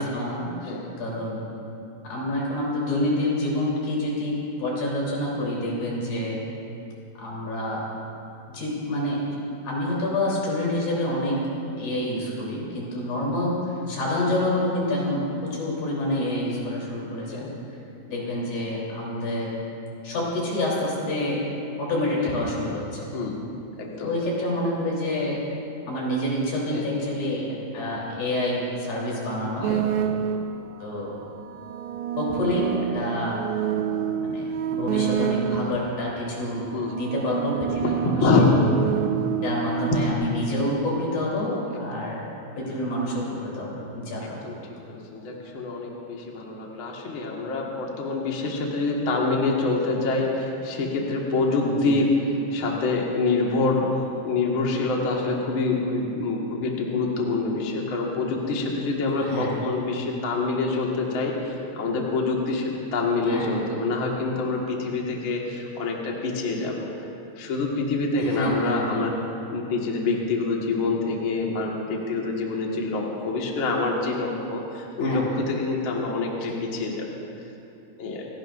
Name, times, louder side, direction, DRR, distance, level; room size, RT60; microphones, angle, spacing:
voice 1, 0.0-1.5 2.0-6.4 7.2-7.9 8.5-9.2 9.6-11.4 11.8-15.2 15.5-17.5 18.1-19.6 20.0-21.4 21.8-23.1 24.0-25.4 25.9-27.5 27.7-29.7 30.8-31.1 32.2-33.4 34.2-34.4 34.7-36.7 37.0-38.5 39.4-42.3 42.6-44.4 51.6-51.9 59.2-59.5 63.3-63.5 68.2-68.8 75.0-75.3 76.3-76.6, left 1 dB, 75° left, -4 dB, 5.2 m, -27 dB
voice 2, 23.8-24.1 26.7-26.8 29.6-29.8 36.7-36.9 37.8-38.0 38.2-38.4 41.7-41.8 44.2-66.9 67.4-69.1 69.5-77.1 78.0-78.3, left 3 dB, 45° left, -2 dB, 2.0 m, -26 dB
sound 1, 29.6-30.7 31.5-36.0 36.7-40.1, right 9 dB, 85° right, 2.4 m, -28 dB
28.5 x 17.5 x 2.6 m, 2.7 s
omnidirectional pair, 4.0 m